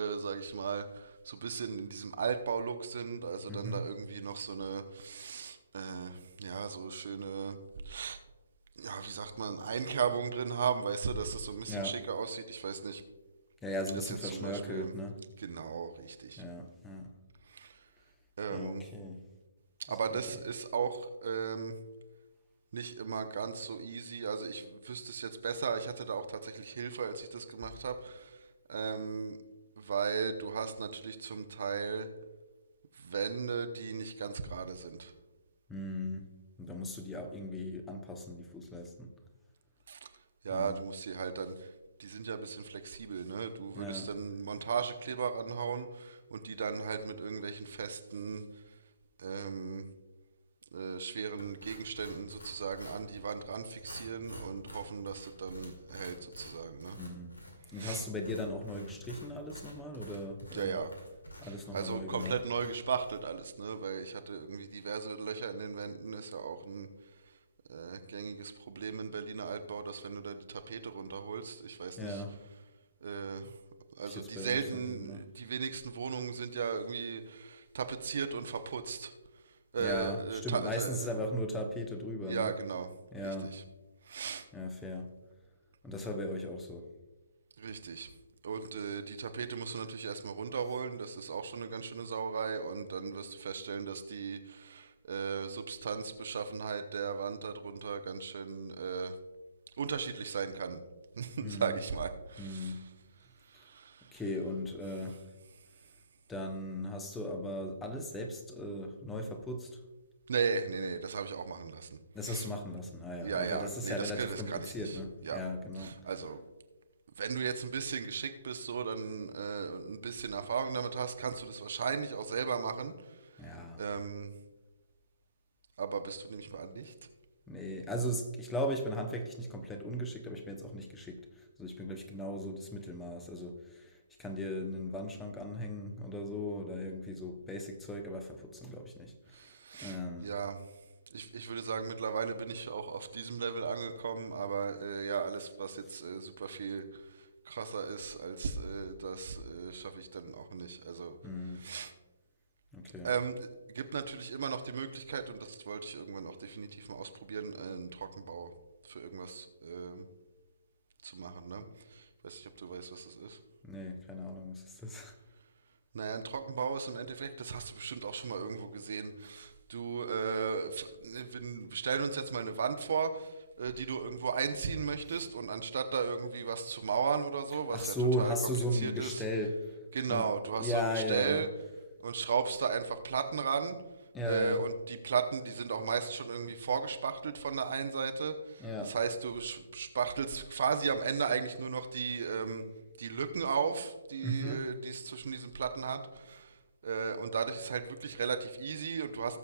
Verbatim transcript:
sag ich mal, so ein bisschen in diesem Altbau-Look sind, also dann mhm. da irgendwie noch so eine, äh, ja, so schöne, ja, wie sagt man, Einkerbung drin haben, weißt du, dass das so ein bisschen ja. schicker aussieht, ich weiß nicht. Ja, ja, so ein bisschen verschnörkelt, ne? Genau, richtig. Ja, ja. Ähm, okay. Aber das ist auch ähm, nicht immer ganz so easy, also ich wüsste es jetzt besser, ich hatte da auch tatsächlich Hilfe, als ich das gemacht habe, ähm, weil du hast natürlich zum Teil Wände, die nicht ganz gerade sind. Hm. Und da musst du die auch irgendwie anpassen, die Fußleisten. Ja, du musst die halt dann, die sind ja ein bisschen flexibel, ne? Du würdest ja. dann Montagekleber ranhauen und die dann halt mit irgendwelchen festen, ähm, äh, schweren Gegenständen sozusagen an die Wand ran fixieren und hoffen, dass das dann hält sozusagen, ne? Mhm. Und hast du bei dir dann auch neu gestrichen alles nochmal, oder? Ja, ja. Alles noch also neu komplett gemacht? Neu gespachtelt alles, ne? Weil ich hatte irgendwie diverse Löcher in den Wänden, ist ja auch ein äh, gängiges Problem in Berliner Altbau, dass wenn du da die Tapete runterholst, ich weiß nicht, ja. äh, also die selten, ne? die wenigsten Wohnungen sind ja irgendwie tapeziert und verputzt. Äh, ja, äh, stimmt, ta- meistens ist einfach nur Tapete drüber. Ja, ne? Genau, ja. Richtig. Ja, fair. Und das war bei euch auch so? Richtig. Und äh, die Tapete musst du natürlich erstmal runterholen, das ist auch schon eine ganz schöne Sauerei und dann wirst du feststellen, dass die äh, Substanzbeschaffenheit der Wand darunter ganz schön äh, unterschiedlich sein kann, mhm. sage ich mal. Okay, und äh, dann hast du aber alles selbst äh, neu verputzt? Nee, nee, nee, das habe ich auch machen lassen. Das hast du machen lassen, ah ja. ja, ja. Das ist nee, ja das relativ kann, kompliziert, ne? Ja. ja, genau. Also wenn du jetzt ein bisschen geschickt bist so, dann äh, ein bisschen Erfahrung damit hast, kannst du das wahrscheinlich auch selber machen. Ja. Ähm, aber bist du nämlich mal nicht? Nee, also es, ich glaube, ich bin handwerklich nicht komplett ungeschickt, aber ich bin jetzt auch nicht geschickt. Also ich bin, glaube ich, genauso das Mittelmaß. Also ich kann dir einen Wandschrank anhängen oder so oder irgendwie so Basic-Zeug, aber verputzen glaube ich nicht. Ähm, ja. Ich, ich würde sagen, mittlerweile bin ich auch auf diesem Level angekommen, aber äh, ja, alles, was jetzt äh, super viel krasser ist als äh, das, äh, schaffe ich dann auch nicht. Also mhm. okay. ähm, gibt natürlich immer noch die Möglichkeit, und das wollte ich irgendwann auch definitiv mal ausprobieren, äh, einen Trockenbau für irgendwas äh, zu machen. Ne? Ich weiß nicht, ob du weißt, was das ist. Nee, keine Ahnung, was ist das? Naja, ein Trockenbau ist im Endeffekt, das hast du bestimmt auch schon mal irgendwo gesehen. Du, äh, wir stellen uns jetzt mal eine Wand vor, äh, die du irgendwo einziehen möchtest und anstatt da irgendwie was zu mauern oder so, was Ach so, ja total hast du so ein Gestell. Ist, genau, du hast ja, so ein Gestell ja, ja. und schraubst da einfach Platten ran ja, äh, ja. und die Platten, die sind auch meist schon irgendwie vorgespachtelt von der einen Seite. Ja. Das heißt, du spachtelst quasi am Ende eigentlich nur noch die, ähm, die Lücken auf, die, mhm. die es zwischen diesen Platten hat. Und dadurch ist es halt wirklich relativ easy und du hast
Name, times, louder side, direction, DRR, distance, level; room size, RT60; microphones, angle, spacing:
voice 1, 0.0-7.6 7.8-8.2 8.8-13.0 14.1-14.9 15.4-16.4 17.5-17.8 18.4-18.8 19.9-21.8 22.7-28.4 28.7-29.4 29.8-32.1 33.0-35.1 39.9-40.1 40.4-41.7 42.0-48.4 49.2-49.9 50.7-57.0 57.7-58.0 60.5-60.9 61.4-66.9 67.7-72.2 73.0-73.5 74.0-79.1 79.7-81.1 82.2-82.9 83.4-83.6 84.1-84.5 87.6-88.1 88.4-99.1 99.8-100.8 101.1-102.7 103.5-104.1 110.3-112.0 112.2-112.5 113.2-115.0 115.2-115.4 115.8-116.4 117.2-122.9 123.8-124.3 125.8-126.9 139.3-140.7 141.1-147.0 147.5-151.2 151.6-151.9 153.0-153.5 153.7-158.5 158.8-160.0 161.0-161.6 161.9-163.4 165.9-178.3 178.7-179.2 179.9-181.5 182.0-183.8 184.2-192.6 193.0-196.6 196.8-199.4, right 6 dB, 50° right, 8 dB, 0.8 m, -36 dB
voice 2, 3.5-3.8 11.7-12.0 13.6-15.2 16.4-17.1 18.5-19.2 20.1-20.2 35.7-36.3 36.6-39.1 40.5-40.8 43.7-44.1 56.9-57.3 57.7-60.8 61.4-62.4 72.0-72.3 73.4-73.5 74.1-75.2 79.8-82.5 83.1-83.6 84.5-85.1 85.8-86.9 101.4-101.8 102.4-102.8 104.1-105.2 106.3-109.7 112.1-116.0 123.4-123.8 127.5-131.2 131.6-133.9 134.2-139.1 139.8-140.3 151.2-151.6 152.7-153.1 163.6-165.1 177.7-179.6 180.1-180.3 180.6-181.4 184.1-184.6 188.6-189.0 194.2-194.6, equal, 10° left, 5 dB, 0.9 m, -37 dB
sound 1, 51.4-63.2, equal, 80° left, 2.3 m, -51 dB
19.0 x 6.8 x 2.3 m, 1.1 s
figure-of-eight pair, 135°, 0 cm